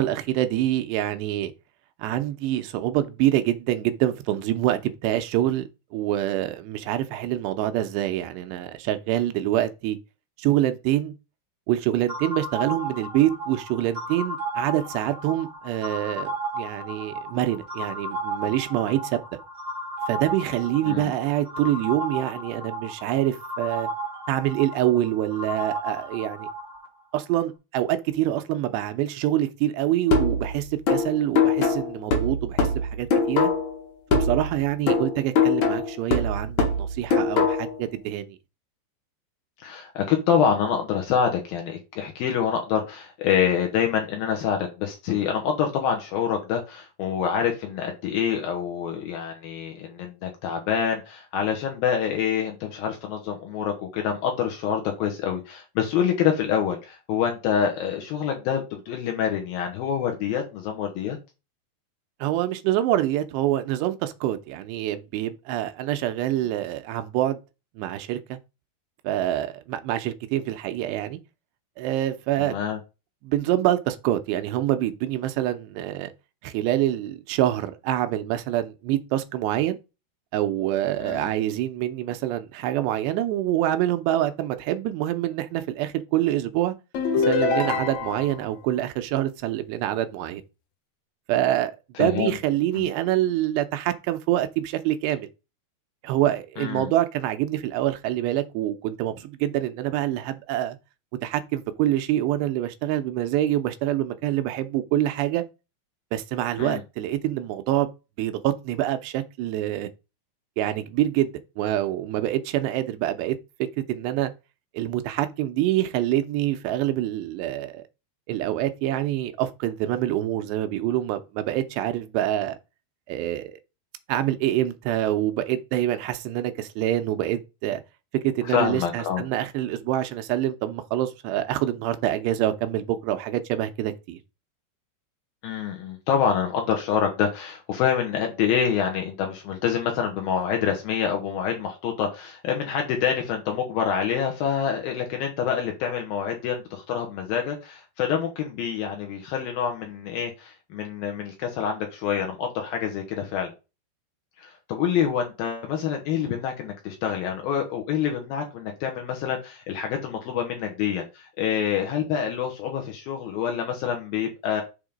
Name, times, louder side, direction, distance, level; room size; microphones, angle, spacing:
voice 1, 0.0-1.5 2.0-5.6 5.9-10.0 10.4-11.1 11.7-19.2 20.1-23.9 24.3-26.5 27.1-33.5 34.1-38.4 62.2-67.4 67.8-68.4 69.0-71.2 71.8-72.5 73.2-76.1 76.4-79.8 80.3-86.7 87.2-90.4 91.3-91.7 92.0-95.3 96.0-100.8 101.2-105.4 106.1-107.9 108.2-109.9 110.6-113.4 113.9-114.3 114.7-117.8 118.3-122.6 123.1-123.5 124.1-127.8 128.2-134.2, right 13 dB, 85° right, 2.8 m, -26 dB
sound 1, 12.1-26.9, right 2 dB, 55° right, 0.8 m, -34 dB
sound 2, 30.1-33.8 34.1-37.8, left 4 dB, 55° left, 2.3 m, -23 dB
voice 2, 39.6-61.2 72.4-72.8 81.0-81.3 91.9-92.4 92.7-92.9 96.6-96.9 106.6-106.8 128.5-129.2 135.4-153.5 154.4-164.6, left 8 dB, 70° left, 2.6 m, -26 dB
sound 3, 86.9-88.4, left 4 dB, 85° left, 1.6 m, -24 dB
7.1 x 3.7 x 5.1 m
omnidirectional pair, 5.0 m